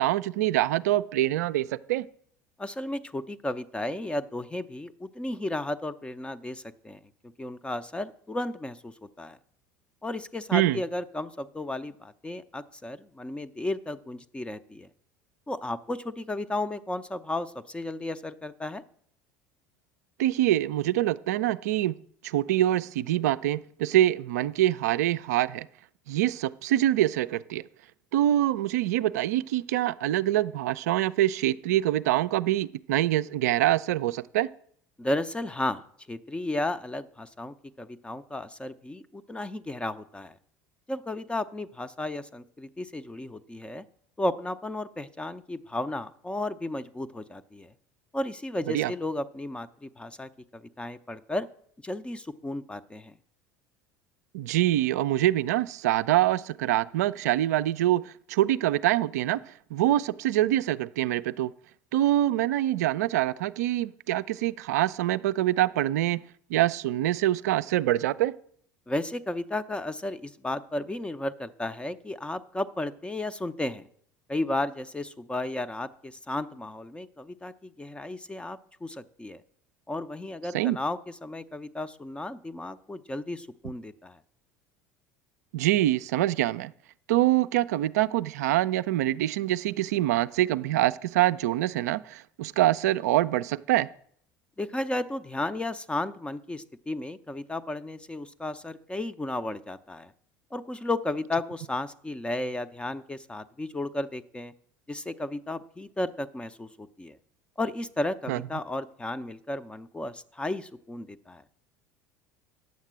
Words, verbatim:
गाँव जितनी राहत और प्रेरणा दे सकते हैं? असल में छोटी कविताएं या दोहें भी उतनी ही राहत और प्रेरणा दे सकते हैं क्योंकि उनका असर तुरंत महसूस होता है। और इसके साथ ही हुँ। अगर कम शब्दों वाली बातें अक्सर मन में देर तक गूंजती रहती है। तो आपको छोटी कविताओं में कौन सा भाव सबसे जल्दी असर करता है? देखिए, मुझे तो लगता है ना कि छोटी और सीधी बातें जैसे मन के हारे हार है, ये सबसे जल्दी असर करती है। तो मुझे ये बताइए कि क्या अलग-अलग भाषाओं या फिर क्षेत्रीय कविताओं का भी इतना ही गहस गहरा असर हो सकता है? दरअसल हाँ, क्षेत्रीय या अलग भाषाओं की कविताओं का असर भी उतना ही गहरा होता है। जब कविता अपनी भाषा या संस्कृति से जुड़ी होती है, तो अपनापन और पहचान की भावना और भी मजबूत हो जाती है। और इसी वजह बढ़िया। से लोग अपनी मातृभाषा की कविताएं पढ़कर जल्दी सुकून पाते हैं। जी, और मुझे भी ना सादा और सकारात्मक शैली वाली जो छोटी कविताएँ होती हैं ना, वो सबसे जल्दी असर करती हैं मेरे पे तो। तो मैं ना ये जानना चाह रहा था कि क्या किसी खास समय पर कविता पढ़ने या सुनने से उसका असर बढ़ जाता है? वैसे कविता का असर इस बात पर भी निर्भर करता है कि आप कब पढ़ते हैं या सुनते हैं। कई बार जैसे सुबह या रात के शांत माहौल में कविता की गहराई से आप छू सकती है। और वहीं अगर सही में? तनाव के समय कविता सुनना दिमाग को जल्दी सुकून देता है। जी, समझ गया मैं। तो क्या कविता को ध्यान या फिर मेडिटेशन जैसी किसी मानसिक अभ्यास के साथ जोड़ने से ना उसका असर और बढ़ सकता है? देखा जाए तो ध्यान या शांत मन की स्थिति में कविता पढ़ने से उसका असर कई गुना बढ़ जाता है। और कुछ लोग कविता को सांस की लय या ध्यान के साथ भी जोड़कर देखते हैं, जिससे कविता भीतर तक महसूस होती है। और इस तरह हाँ। कविता और ध्यान मिलकर मन को अस्थायी सुकून देता है।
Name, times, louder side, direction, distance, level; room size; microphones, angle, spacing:
voice 1, 0.0-2.1 10.5-10.8 20.2-22.0 22.2-25.7 26.1-27.6 28.1-34.5 48.7-48.9 54.3-59.4 59.7-61.5 61.9-66.2 66.5-68.3 80.5-80.8 85.5-86.7 87.1-93.9 108.3-108.4, right 14 dB, 70° right, 0.4 m, -25 dB
voice 2, 2.6-7.0 7.4-9.4 10.0-14.9 15.5-18.8 35.0-35.8 36.1-40.3 40.9-43.8 44.2-47.7 48.1-51.5 51.8-53.1 68.9-73.9 74.3-79.4 79.9-84.2 94.6-100.1 100.5-104.5 104.9-107.2 107.6-111.4, left 1 dB, 10° left, 0.5 m, -34 dB
9.4 x 7.2 x 6.2 m
figure-of-eight pair, 70°, 9 cm